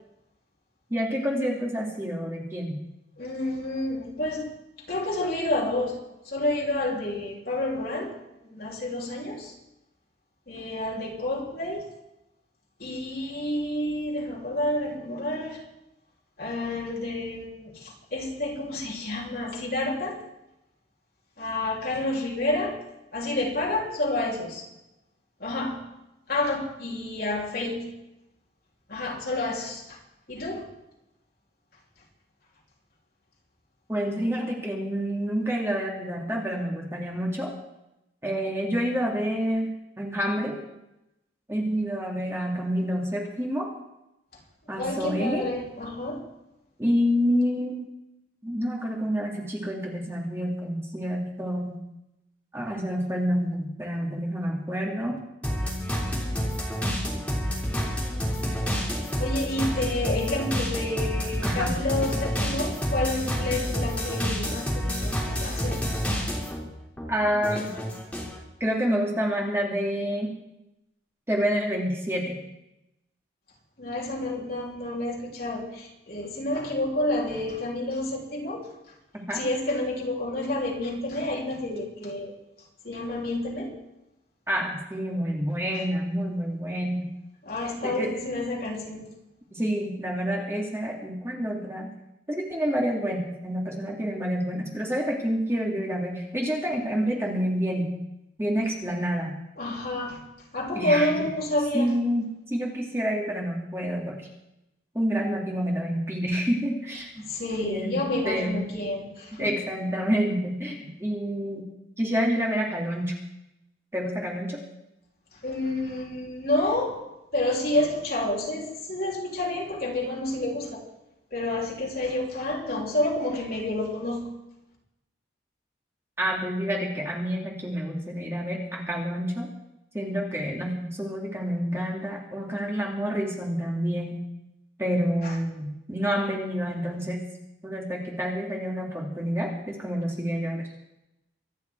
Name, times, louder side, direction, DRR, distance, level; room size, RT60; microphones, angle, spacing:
voice 1, 0.9-2.8 33.9-37.5 38.2-40.6 41.5-43.7 44.7-45.5 46.8-47.9 48.4-51.8 52.5-55.2 61.4-61.7 67.1-67.7 68.6-70.4 71.3-72.4 79.1-79.4 84.5-87.1 87.8-88.2 89.5-91.9 92.3-97.9 98.4-99.4 100.7-101.3 101.7-104.2 104.9-107.1 107.6-108.0 108.2-108.7 109.3-111.6 112.0-113.1 113.9-114.6 126.2-129.5 129.9-134.2 134.8-137.2 137.6-140.7, equal, 15° right, -2 dB, 2.5 m, -28 dB
voice 2, 3.2-4.5 4.9-6.0 6.3-8.1 8.4-9.5 10.5-11.9 12.8-15.6 16.4-20.2 21.4-22.8 23.1-24.7 25.4-25.8 26.3-27.9 28.9-30.0 30.3-30.7 44.8-46.2 59.2-65.8 73.8-78.7 79.3-82.3 82.8-83.7 87.4-89.1 99.6-100.2 100.5-102.0 107.3-109.5 115.4-117.0 117.3-120.8 121.3-124.3 135.2-135.4, left 1 dB, 55° left, -2 dB, 3.4 m, -29 dB
sound 1, 55.4-66.6 67.0-68.4, equal, 5° left, 3.4 m, -29 dB
24.5 x 9.5 x 4.6 m, 0.88 s
head